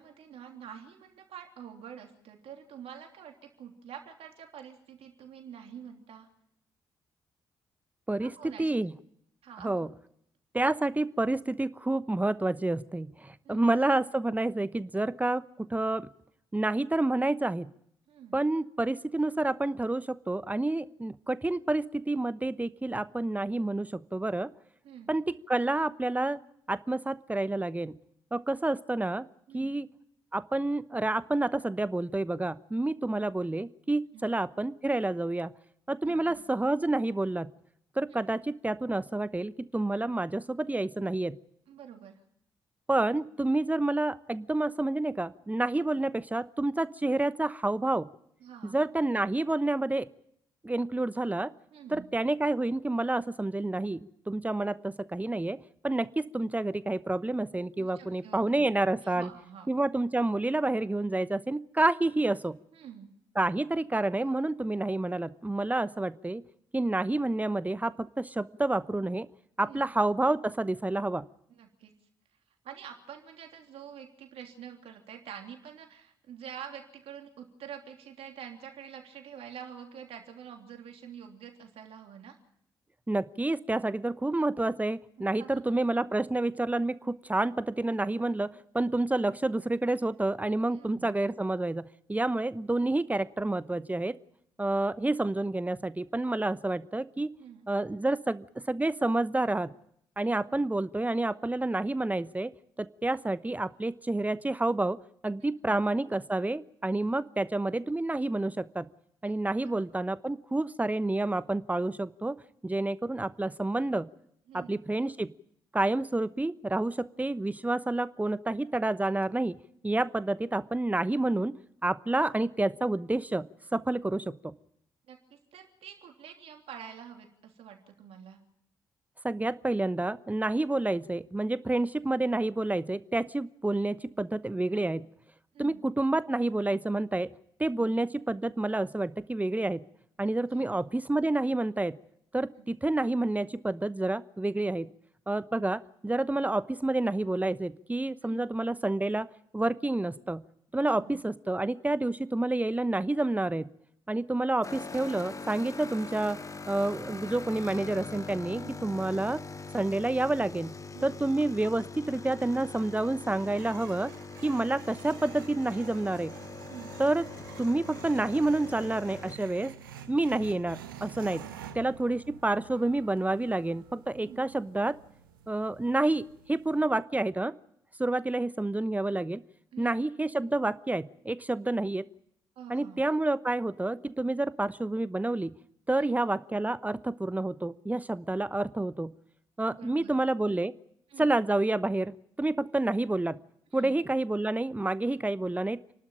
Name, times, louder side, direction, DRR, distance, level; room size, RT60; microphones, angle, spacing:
voice 1, 0.0-6.3 8.1-8.7 9.4-9.8 13.4-13.6 18.1-18.4 24.8-25.2 29.5-29.7 34.1-34.3 36.0-36.4 41.7-42.2 45.9-46.0 48.4-48.8 51.7-52.1 57.8-58.6 59.0-59.7 62.7-63.1 69.6-69.9 71.5-71.9 72.6-82.4 85.2-85.8 90.7-91.1 97.4-97.7 100.4-100.6 105.6-105.8 109.6-109.8 114.5-114.7 125.1-128.4 135.5-135.8 137.7-137.9 140.5-140.7 142.5-142.7 148.2-148.5 151.0-151.2 158.5-158.9 160.9-161.1 166.7-167.0 171.4-171.8 174.2-174.5 179.7-180.0 182.5-183.0 186.0-186.2 189.7-190.2 191.1-191.3 193.7-193.9, right 8 dB, 60° right, 3 dB, 3.2 m, -47 dB
voice 2, 8.6-8.9 9.6-9.9 10.5-16.1 16.5-17.7 18.3-24.5 25.1-26.4 26.7-28.0 28.3-29.3 29.5-29.9 30.3-35.5 35.9-37.5 38.0-41.4 42.9-48.1 48.6-50.1 50.6-51.5 51.9-55.6 55.8-59.3 59.7-62.6 63.4-66.4 66.7-69.3 69.6-71.2 83.1-94.2 94.6-97.3 97.7-99.7 100.2-102.5 102.8-105.0 105.2-108.9 109.2-112.4 112.6-114.1 114.5-115.3 115.7-119.6 119.8-121.6 121.8-124.5 129.2-135.0 135.6-137.3 137.6-139.8 140.2-142.0 142.3-144.9 145.3-149.3 149.5-150.4 150.7-153.7 154.1-156.4 156.7-159.4 159.7-160.7 161.0-164.1 164.4-166.3 167.0-167.3 167.6-169.7 170.1-171.4 171.7-175.0 175.5-177.5 178.0-179.4 179.8-182.0 182.7-185.5 185.9-189.1 189.6-190.7 191.2-193.4 193.7-195.8, right 2 dB, 15° right, 16 dB, 1.0 m, -29 dB
sound 1, 154.6-169.4, left 4 dB, 30° left, 1.3 m, -42 dB
sound 2, 162.0-176.9, right 9 dB, 85° right, 0.9 m, -49 dB
28.5 x 12.0 x 8.9 m, 0.73 s
figure-of-eight pair, 40°, 11 cm